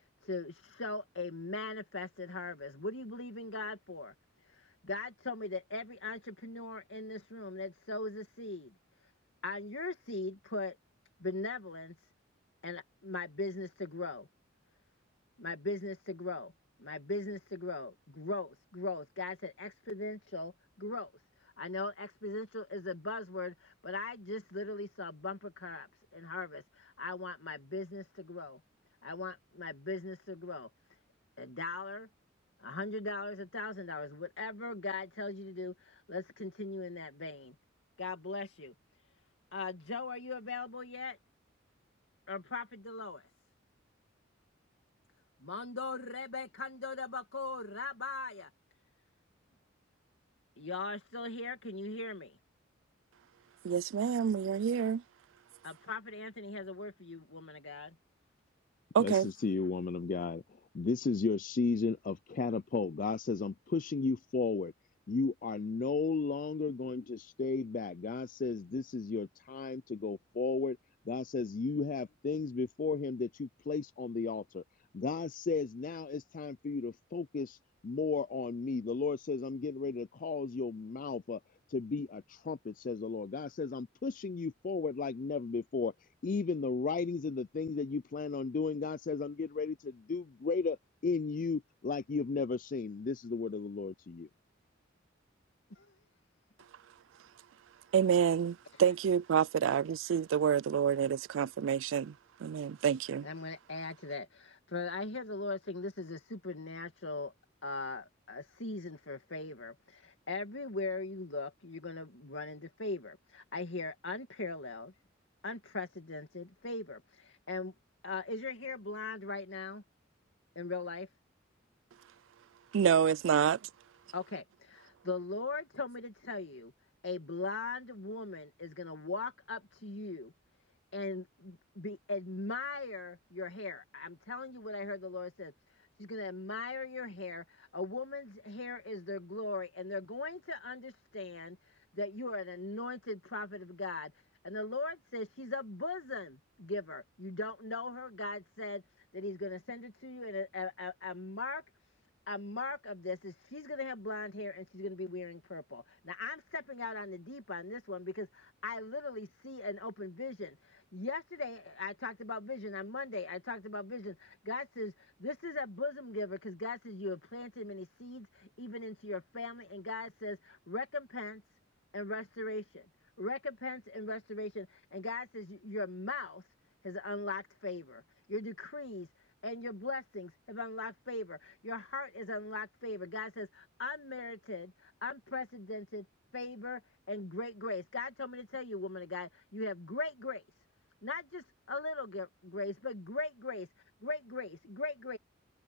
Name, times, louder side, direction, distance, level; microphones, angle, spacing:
voice 1, 0.2-4.1 4.4-8.7 9.4-10.8 11.2-12.0 12.6-14.3 15.4-16.5 16.8-21.1 21.4-28.6 29.0-30.7 31.4-32.1 32.6-37.5 38.0-38.7 39.5-41.2 42.3-43.3 45.4-48.5 50.6-52.4 55.6-57.9 95.7-95.9 103.2-107.3 107.6-114.9 115.4-117.7 118.0-119.8 120.6-121.1 124.1-126.7 127.0-130.3 130.9-144.1 144.4-148.8 149.1-151.6 152.3-171.4 171.9-172.9 173.2-176.4 176.8-178.0 178.3-179.1 179.4-186.1 186.3-186.8 187.1-190.4 191.0-193.7 194.0-195.2, left 3 dB, 75° left, 2.2 m, -39 dB
voice 2, 53.6-55.0 58.9-59.3 97.9-102.1 102.4-103.3 122.7-123.7, right 7 dB, 80° right, 0.4 m, -28 dB
voice 3, 59.0-60.4 60.7-64.7 65.1-70.8 71.1-74.6 74.9-77.6 77.8-81.4 81.7-85.9 86.2-90.8 91.0-94.3, left 4 dB, 45° left, 0.4 m, -34 dB
head